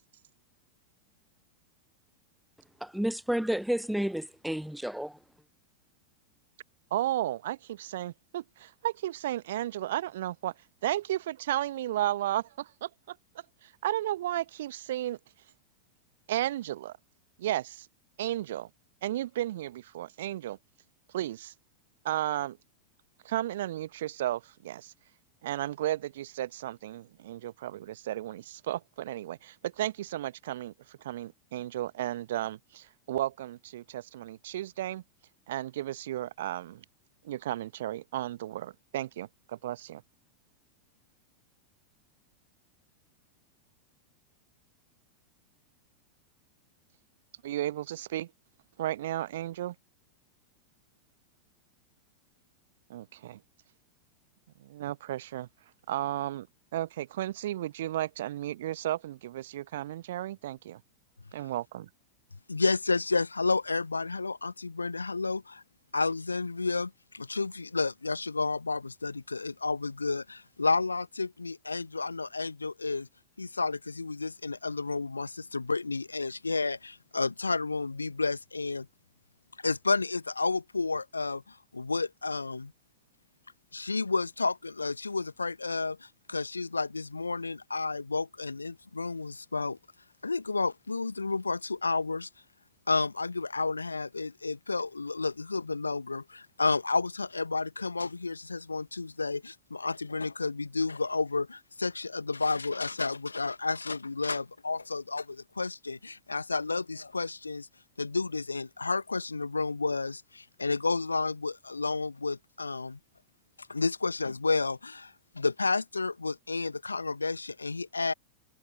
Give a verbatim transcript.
Miss Brenda, his name is Angel. Oh, I keep saying, I keep saying Angela. I don't know why. Thank you for telling me, Lala. I don't know why I keep saying Angela. Yes, Angel. And you've been here before. Angel, please, um, come and unmute yourself. Yes. And I'm glad that you said something. Angel probably would have said it when he spoke, but anyway. But thank you so much coming for coming, Angel, and um, welcome to Testimony Tuesday. And give us your um, your commentary on the word. Thank you. God bless you. Are you able to speak right now, Angel? Okay. No pressure. Um, okay, Quincy, would you like to unmute yourself and give us your commentary? Thank you. And welcome. Yes, yes, yes. Hello, everybody. Hello, Auntie Brenda. Hello, Alexandria. Well, truth, look, y'all should go on Bible study because it's always good. Lala, Tiffany, Angel. I know Angel is. He's solid because he was just in the other room with my sister Brittany, and she had a title room, Be Blessed. And it's funny, it's the overpour of what um she was talking, like she was afraid of, because she's like, this morning I woke and this room was about, I think about, we was in the room for two hours. Um, I give it an hour and a half. It, it felt, look, it could have been longer. Um, I was telling everybody, come over here to Testimony Tuesday, my Auntie Brenda, because we do go over section of the Bible, as I, which I absolutely love. Also, there's always a question. And I said, I love these questions to do this. And her question in the room was, and it goes along with, along with um, this question as well. The pastor was in the congregation, and he asked,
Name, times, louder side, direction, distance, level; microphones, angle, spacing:
voice 1, 2.8-5.2, equal, ahead, 0.9 m, -31 dB
voice 2, 6.9-10.5 10.8-13.2 13.6-15.2 16.3-16.9 17.4-17.9 18.2-18.7 19.0-20.6 21.1-21.5 22.0-22.6 23.2-24.9 25.4-35.0 35.5-36.8 37.2-40.0 47.4-48.3 48.8-49.7 52.9-53.4 54.6-55.5 55.9-56.5 56.7-60.8 61.3-61.9, right 13 dB, 55° right, 1.2 m, -34 dB
voice 3, 62.5-65.6 65.9-73.1 73.4-78.9 79.6-82.7 83.7-89.8 90.2-92.3 92.9-107.7 108.0-113.0 113.7-118.1, left 3 dB, 80° left, 1.1 m, -31 dB
figure-of-eight pair, 90°, 0 cm